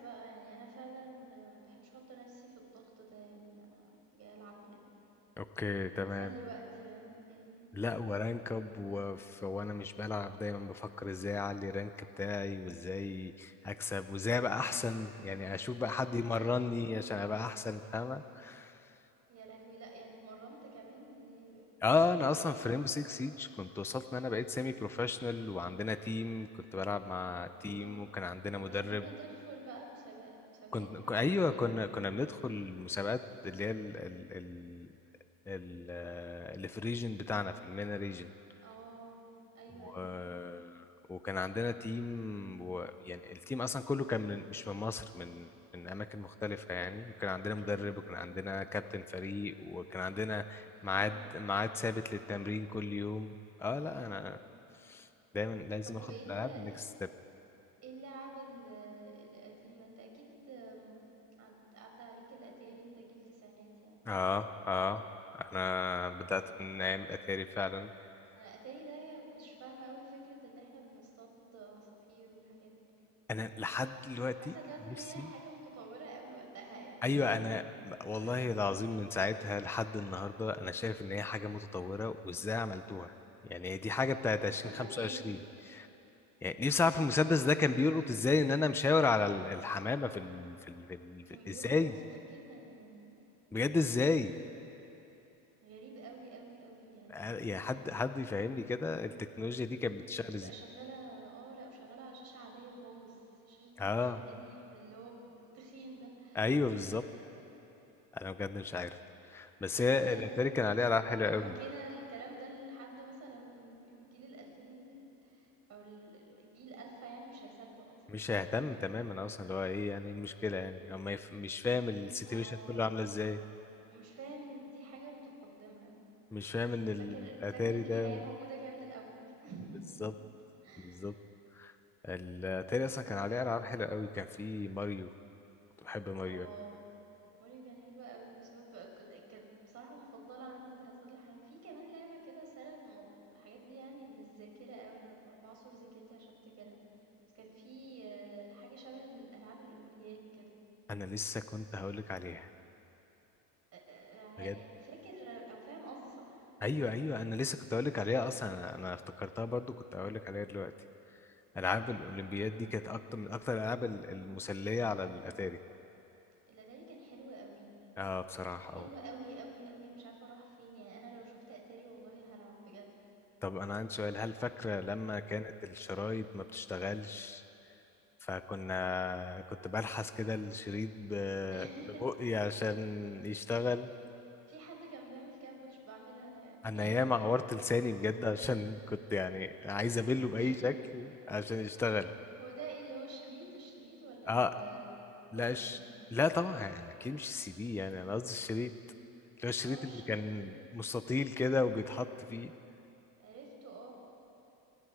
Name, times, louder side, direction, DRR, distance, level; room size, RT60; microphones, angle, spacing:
voice 1, 0.0-4.9 6.0-7.7 16.3-16.6 19.3-21.6 22.3-22.9 27.5-28.2 28.5-32.1 38.6-39.2 39.5-40.2 47.6-47.9 48.3-48.6 50.8-51.3 54.0-54.3 55.8-56.9 57.8-61.1 61.4-64.0 66.3-66.6 68.3-72.9 74.4-77.5 78.2-78.5 79.3-79.6 84.4-85.4 91.3-93.1 95.6-97.3 100.3-103.2 103.5-103.7 104.0-106.4 107.1-107.4 109.8-110.2 111.2-118.8 122.3-123.1 123.9-126.1 127.1-130.0 130.6-131.1 136.3-137.0 137.4-146.8 147.3-150.5 153.7-156.9 166.5-167.8 168.6-173.0 181.5-182.0 184.5-187.1 190.4-190.8 191.7-191.8 192.4-195.8 196.9-197.1 199.6-200.5 203.2-203.9, right 3 dB, 40° right, 1 dB, 5.2 m, -49 dB
voice 2, 5.4-6.3 7.7-18.9 21.8-29.0 30.7-34.9 35.5-38.3 39.8-54.4 54.8-55.1 55.3-57.1 64.1-65.0 65.4-67.9 73.3-74.5 75.2-75.3 77.0-83.1 83.4-85.4 85.7-85.9 86.4-91.9 93.5-94.3 97.1-100.5 103.8-104.2 106.3-107.1 108.1-109.0 109.2-111.5 118.1-123.4 126.3-128.2 130.0-130.1 130.8-131.1 131.5-131.7 132.0-135.1 135.8-136.5 150.9-152.5 154.4-154.6 156.6-160.7 161.5-165.6 168.0-168.9 173.4-177.4 178.2-181.7 182.0-184.0 186.6-192.1 194.3-194.5 195.3-195.8 196.1-198.7 199.4-202.5, left 4 dB, 5° left, 11 dB, 0.5 m, -35 dB
26.0 x 24.5 x 4.9 m, 3.0 s
supercardioid pair, 130°, 40 cm